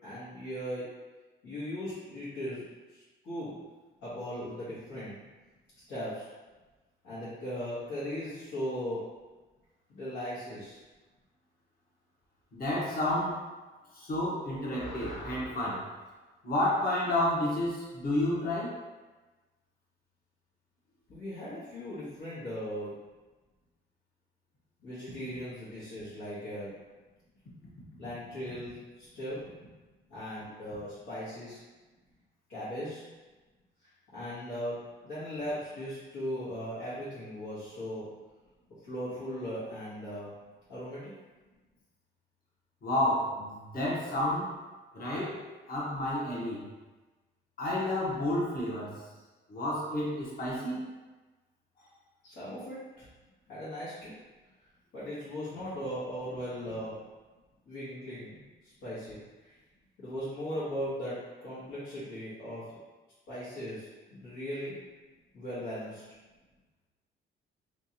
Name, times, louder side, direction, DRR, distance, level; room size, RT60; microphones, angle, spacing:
voice 1, 0.0-0.9 1.4-3.6 4.0-5.2 5.9-6.3 7.0-9.1 9.9-10.8 21.1-23.0 24.8-26.8 28.0-29.5 30.1-31.6 32.5-33.1 33.8-38.1 38.8-40.4 40.7-41.1 52.2-53.1 53.5-54.1 54.9-57.1 57.6-59.5 60.0-62.8 63.3-64.8 65.3-66.0, equal, 80° left, -12 dB, 1.5 m, -38 dB
voice 2, 12.5-13.4 13.9-15.9 16.4-18.8 42.8-44.6 44.9-46.7 47.6-49.1 49.5-50.9, left 1 dB, 50° left, -6 dB, 1.2 m, -31 dB
3.4 x 3.2 x 2.8 m, 1.2 s
cardioid pair, 90°, 20 cm